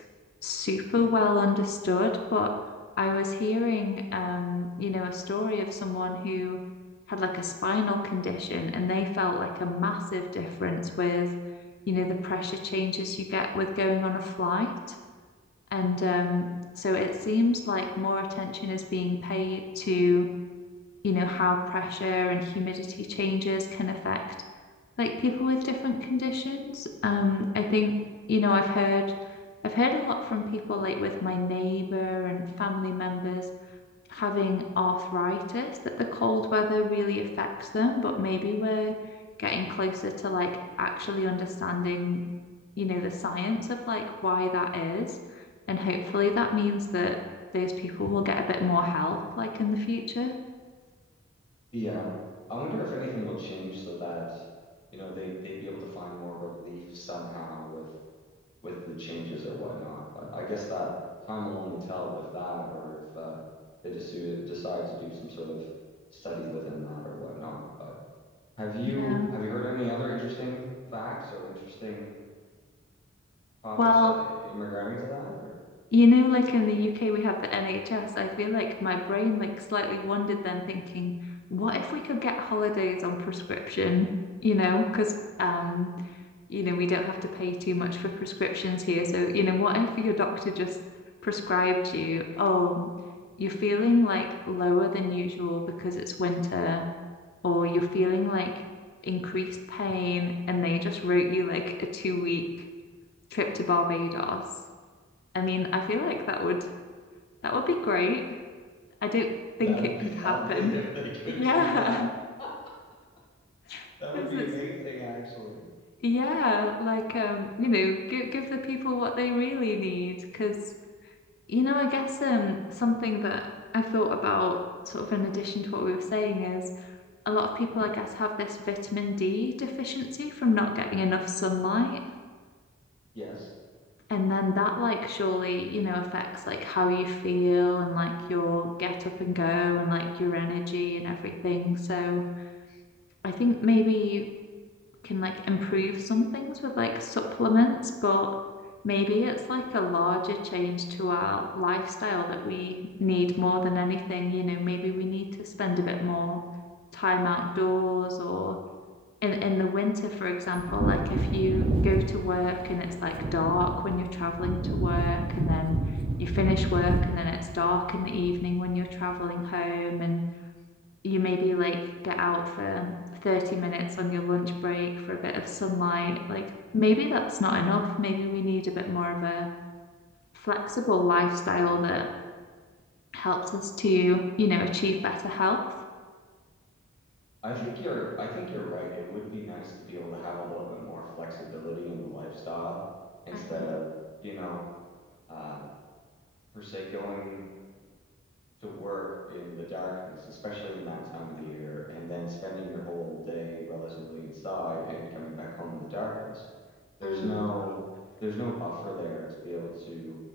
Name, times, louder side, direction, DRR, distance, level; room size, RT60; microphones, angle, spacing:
voice 1, 0.4-2.5 3.0-6.6 7.1-11.3 11.9-15.0 15.7-16.5 16.8-20.3 21.0-24.2 25.0-28.0 28.3-29.1 29.6-33.5 34.1-39.0 39.4-40.5 40.8-42.2 42.8-45.1 45.7-47.2 47.5-50.3 69.0-69.3 73.8-74.2 75.9-81.1 81.5-84.1 84.4-85.9 86.5-90.7 91.2-92.9 93.4-96.9 97.4-98.5 99.0-102.4 103.3-104.4 105.3-106.6 107.4-108.2 109.0-109.3 109.6-109.8 110.2-110.7 111.4-112.1 113.7-113.9 114.1-114.5 116.0-120.6 121.5-123.5 123.7-124.6 124.8-126.6 127.3-132.0 134.1-142.3 143.2-144.3 145.0-148.3 148.8-156.4 156.9-158.6 159.2-165.8 166.2-170.2 171.0-171.8 172.0-172.9 173.2-176.5 176.7-179.5 180.3-182.1 183.1-185.7 193.3-193.7 207.0-207.5, left 3 dB, 55° left, 5 dB, 0.4 m, -27 dB
voice 2, 51.7-52.1 52.5-54.4 54.9-57.8 58.6-60.9 61.2-63.4 63.8-65.7 66.1-67.9 68.6-72.1 73.6-75.5 109.6-112.1 112.4-112.5 114.0-115.6 133.1-133.5 187.4-192.8 193.3-193.9 194.2-194.6 195.3-195.6 196.5-197.4 198.6-206.5 207.0-207.7 208.2-210.2, equal, 30° left, -4 dB, 1.7 m, -36 dB
Wind / Thunder, 160.5-168.8 169.1-169.2, right 2 dB, 25° right, 0.3 m, -29 dB
10.5 x 5.6 x 2.3 m, 1.5 s
head